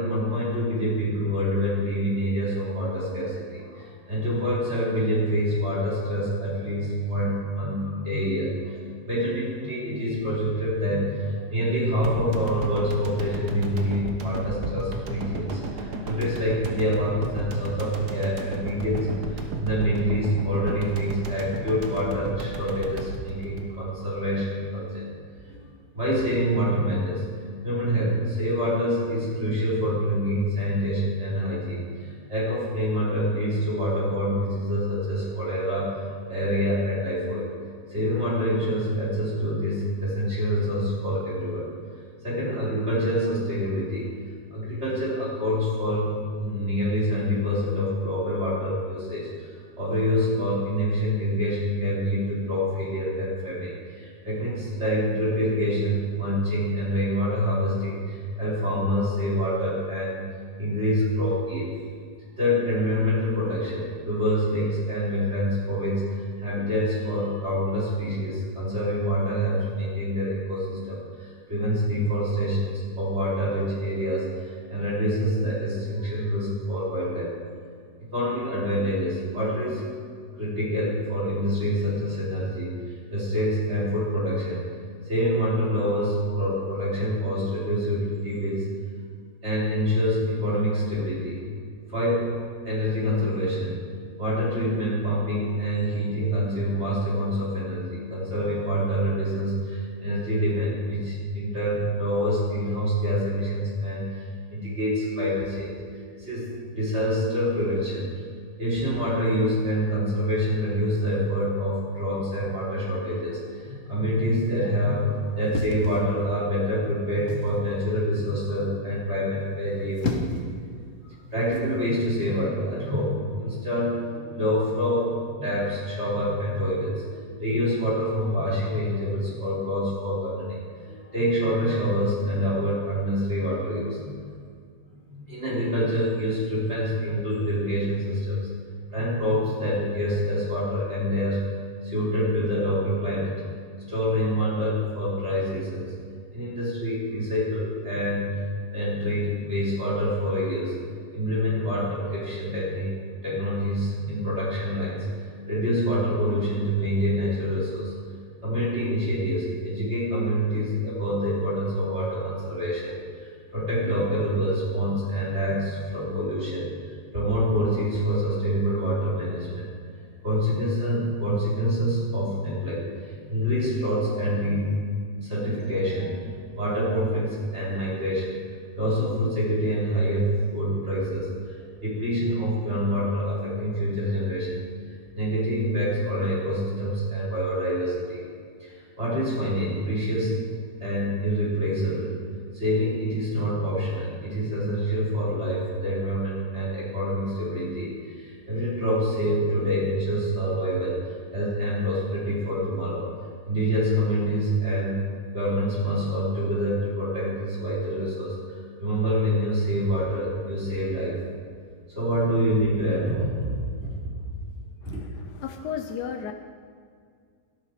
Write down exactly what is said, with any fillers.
one point two billion people worldwide live in areas of water scarcity, and two point seven billion face water stress at least one month a year. By twenty fifty, it is projected that nearly half of our world's population will live in water-stressed regions. Countries like India, Pakistan, South Africa, and regions in the Middle East already face acute water shortages, making conservation urgent. Why saving water matters? Human health. Save water is crucial for drinking, sanitation, and hygiene. Lack of clean water leads to waterborne diseases such as cholera, diarrhea, and typhoid. Saving water ensures access to this essential resource for everyone. Second, agricultural sustainability. Agriculture accounts for nearly seventy percent of global water usage. Overuse or inefficient irrigation can lead to crop failure and famine. Techniques like drip irrigation, mulching, and rainwater harvesting help farmers save water and increase crop yield. Third, environmental protection. Rivers, lakes, and wetlands provides habitats for countless species. Conserving water helps maintain their ecosystem, prevents deforestation of water-rich areas, and reduces the extinction risk for wildlife. Economic advantages. Water is critical for industries such as energy, textiles, and food production. Saving water lowers pro- production costs, reduces utility bills, and ensures economic stability. five. Energy conservation. Water treatment, pumping, and heating consume vast amounts of energy. Conserving water reduces energy demand, which in turn lowers greenhouse gas emissions and mitigates climate change. six. Disaster prevention. Efficient water use and conservation reduce the effort of droughts and water shortages. Communities that have that save water are better prepared for natural disaster and climate variability. Practical ways to save water at home. Install low flow taps, shower, and toilets. Reuse water from washing vegetables or clothes for gardening. Take shorter showers and avoid unnecessary water use. In agriculture, use drip and sprinkle irrigation systems. Plant crops that require less water and are suited to the local climate. Store rainwater for dry seasons. In industry, recycle and then treat wastewater for reuse. Implement water efficient techni- technologies in production lines. Reduce water pollution to maintain natural resources. Community initiatives. Educate communities about the importance of water conservation. Protect local rivers, ponds, and lakes from pollution. Promote policies for sustainable water management. Consequences, consequences of neglect. Increased droughts and desertification. Water conflicts and migration. Loss of food security and higher food prices. Depletion of groundwater affecting future generations. Negative impacts on ecosystems and biodiversity. Water is finite, precious, and irreplaceable. Saving it is not optional. It is essential for life, the environment, and economic stability. Every drop saved today ensures survival, health, and prosperity for tomorrow. Individuals, communities, and governments must work together to protect this vital resource. Remember, when you save water, you save life. So, what do you need to add more? Of course, you're right.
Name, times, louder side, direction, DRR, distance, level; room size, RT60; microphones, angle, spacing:
voice 1, 0.0-8.8 9.0-25.1 25.4-27.2 27.6-37.5 37.9-41.7 42.2-44.2 44.5-60.3 60.6-61.7 62.4-77.3 78.0-79.8 80.4-82.7 83.1-84.7 85.0-88.7 89.4-91.4 91.9-92.3 92.6-93.8 94.2-105.7 106.2-108.1 108.6-120.2 120.7-134.2 135.0-138.5 138.9-141.4 141.8-143.3 143.9-145.9 146.3-148.4 148.7-150.7 151.1-152.9 153.2-157.9 158.4-169.7 170.2-174.7 175.2-176.3 176.6-178.4 178.8-184.6 185.1-188.3 188.6-190.4 190.8-192.1 192.5-203.1 203.4-205.0 205.3-211.2 211.9-213.9 214.8-215.0, equal, 35° right, -7 dB, 4.8 m, -26 dB
sound 1, 12.0-24.4 24.7-24.8, right 3 dB, 65° right, 1.9 m, -34 dB
sound 2, 115.5-116.6 117.3-117.7 119.6-120.5 121.5-121.8, left 3 dB, 50° left, 1.6 m, -31 dB
voice 2, 214.8-216.3, left 8 dB, 70° left, 6 dB, 1.3 m, -34 dB
17.5 x 12.5 x 4.9 m, 2.1 s
omnidirectional pair, 1.9 m